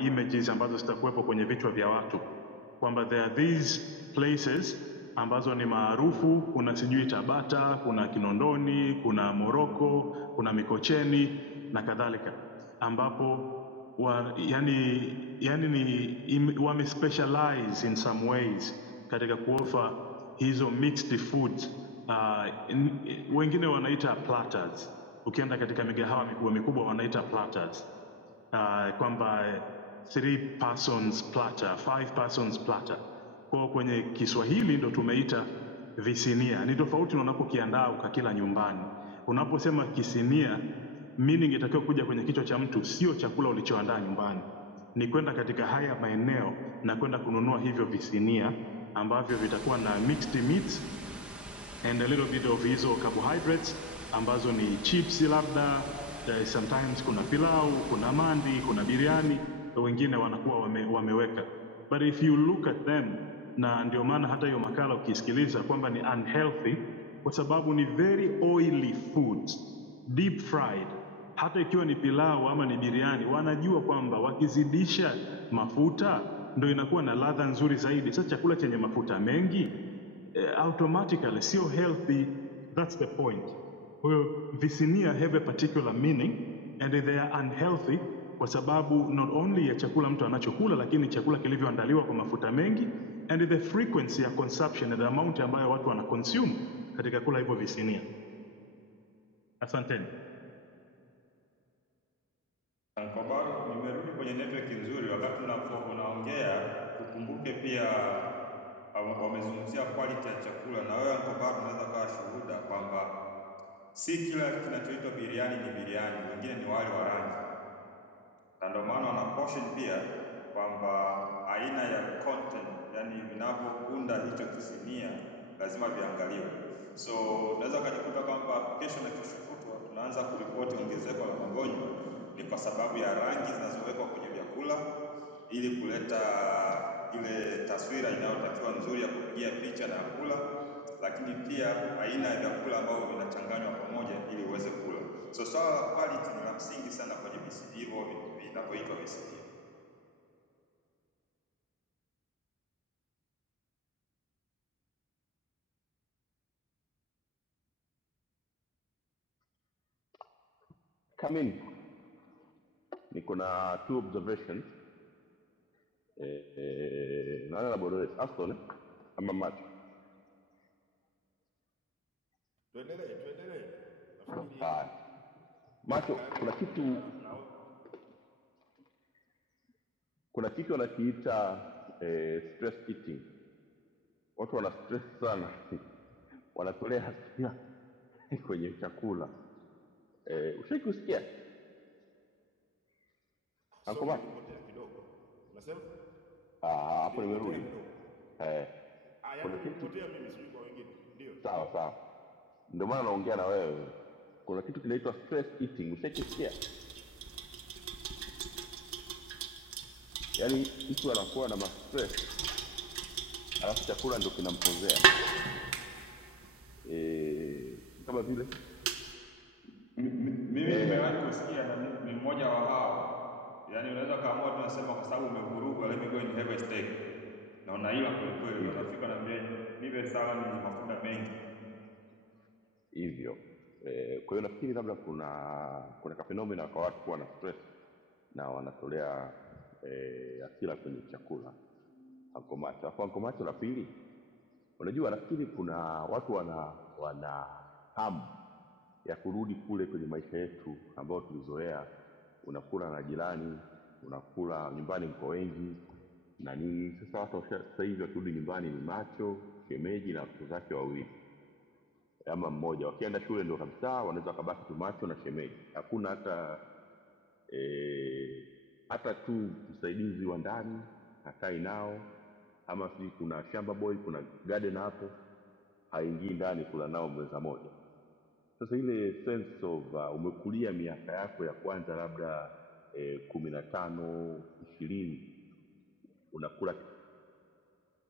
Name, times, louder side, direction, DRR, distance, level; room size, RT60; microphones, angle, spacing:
voice 1, 0.0-2.2 2.8-3.8 4.1-4.7 5.2-11.3 11.7-12.3 12.8-13.4 14.0-15.1 15.4-18.7 19.1-19.9 20.4-21.7 22.1-24.9 25.3-27.8 28.5-29.6 30.1-33.0 33.5-35.4 36.0-38.9 39.3-40.6 41.2-44.4 44.9-46.5 46.8-48.5 48.9-50.8 51.8-53.7 54.1-55.8 56.3-59.4 59.7-61.4 61.9-63.2 63.6-66.8 67.2-69.6 70.1-70.9 71.4-76.2 76.6-79.7 80.3-82.3 82.7-83.4 84.0-86.3 86.8-88.0 88.4-92.9 93.3-96.5 96.9-98.0 99.7-100.1, left 3 dB, 80° left, 9 dB, 1.1 m, -28 dB
sound 1, 49.3-59.3, right 1 dB, 5° right, 1.7 m, -44 dB
voice 2, 103.0-106.7 107.1-108.2 108.9-113.1 114.0-117.3 118.6-120.0 120.5-121.2 121.5-125.2 125.6-126.5 127.0-134.8 135.5-136.8 137.1-140.4 141.0-145.0 145.3-149.4 220.0-223.0 223.7-226.8 227.6-229.5 229.8-231.3, left 1 dB, 35° left, 0 dB, 3.4 m, -34 dB
voice 3, 161.2-161.8 163.1-164.6 166.2-168.8 169.2-169.5 174.3-174.9 175.8-177.0 177.9-178.0 180.3-181.6 182.0-183.2 184.4-185.8 186.3-187.5 188.1-189.3 190.3-191.2 193.9-194.2 196.6-197.7 198.4-198.7 199.4-199.7 201.4-201.9 202.7-203.9 204.5-206.5 210.4-212.1 213.6-215.1 216.8-217.8 218.1-218.6 220.6-221.2 228.6-228.9 232.9-233.4 233.8-237.6 238.3-239.3 239.8-241.5 241.9-243.9 244.8-247.7 248.0-248.3 249.1-251.9 252.4-253.6 254.0-255.8 256.4-259.4 259.7-261.1 262.3-266.6 267.5-268.4 268.9-270.8 271.2-272.0 272.7-275.1 275.9-277.7 278.6-282.5 282.9-285.2 286.3-286.8, left 2 dB, 20° left, 11 dB, 0.4 m, -37 dB
voice 4, 172.7-173.7 174.2-174.7 176.1-177.5 193.7-195.0 195.4-195.9 197.0-197.8 199.2-201.4, right 1 dB, 30° right, 3 dB, 2.1 m, -46 dB
sound 2, 206.1-219.1, right 6 dB, 80° right, 1.5 m, -36 dB
30.0 x 15.5 x 8.6 m, 2.8 s
head